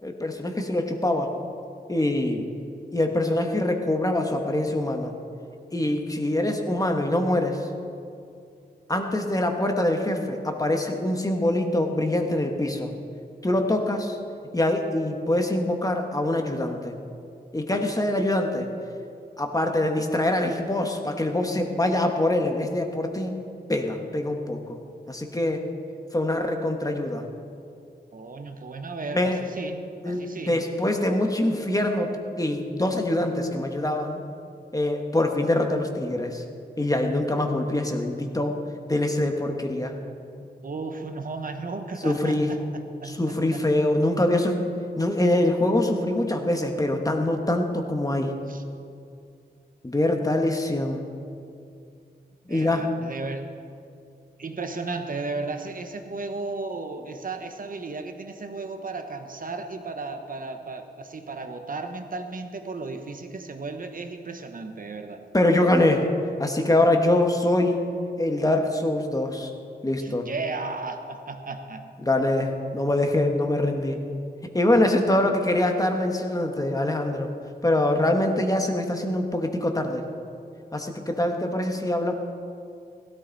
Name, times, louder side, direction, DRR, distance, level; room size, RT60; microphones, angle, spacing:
voice 1, 0.0-1.3 1.9-2.5 2.9-5.1 5.7-7.6 8.9-12.9 13.4-14.2 14.5-17.0 17.5-18.7 19.4-23.4 23.7-24.8 25.1-25.6 26.1-27.2 29.1-29.4 30.0-34.2 34.7-36.4 36.8-38.5 38.9-39.9 42.0-42.5 43.0-44.6 45.0-48.3 49.8-51.0 52.5-52.8 65.3-66.1 66.4-67.8 68.2-69.5 69.8-70.3 72.0-74.0 74.5-77.3 77.6-80.0 80.7-82.1, left 1 dB, 20° left, 3 dB, 1.6 m, -24 dB
voice 2, 28.1-30.6 40.6-43.7 48.5-48.6 52.5-53.5 54.4-65.2 70.0-71.9, right 3 dB, 50° right, 6 dB, 1.3 m, -35 dB
16.5 x 13.0 x 4.2 m, 2.4 s
cardioid pair, 70°, 18 cm